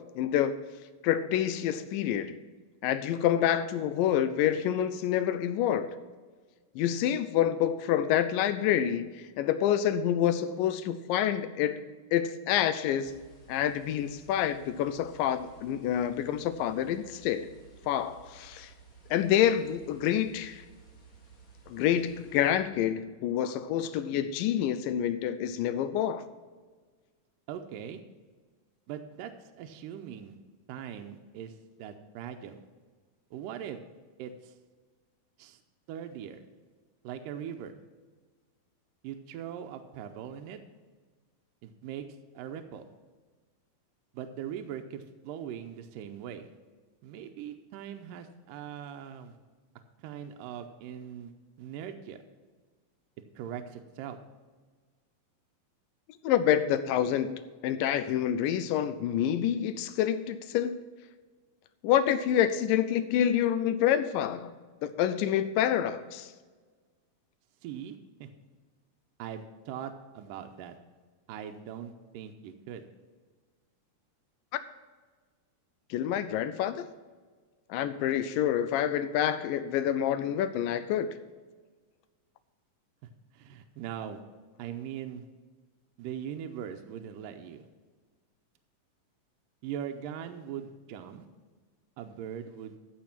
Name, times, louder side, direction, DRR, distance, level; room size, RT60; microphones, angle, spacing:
voice 1, 0.2-0.6 1.0-2.4 2.8-5.9 6.8-11.8 12.1-13.1 13.5-17.5 17.9-18.7 19.1-20.6 21.7-26.2 56.2-60.8 61.8-64.5 64.8-66.3 75.9-76.9 77.7-81.2, left 10 dB, 85° left, 12 dB, 2.2 m, -27 dB
sound 1, 13.0-22.6, right 5 dB, 40° left, 2.6 m, -55 dB
voice 2, 27.5-28.0 28.9-30.4 30.7-32.6 33.3-33.8 34.2-34.6 35.4-35.6 35.9-36.4 37.0-37.7 39.0-40.6 41.6-42.1 42.3-42.8 44.1-46.5 47.0-49.4 50.0-51.3 51.6-52.2 53.4-54.2 67.6-68.3 69.2-70.8 71.3-72.9 83.3-84.2 84.6-85.3 86.0-87.6 89.6-91.3 92.0-92.8, right 9 dB, 80° right, 6 dB, 2.3 m, -40 dB
15.0 x 5.2 x 5.9 m, 1.4 s
omnidirectional pair, 4.0 m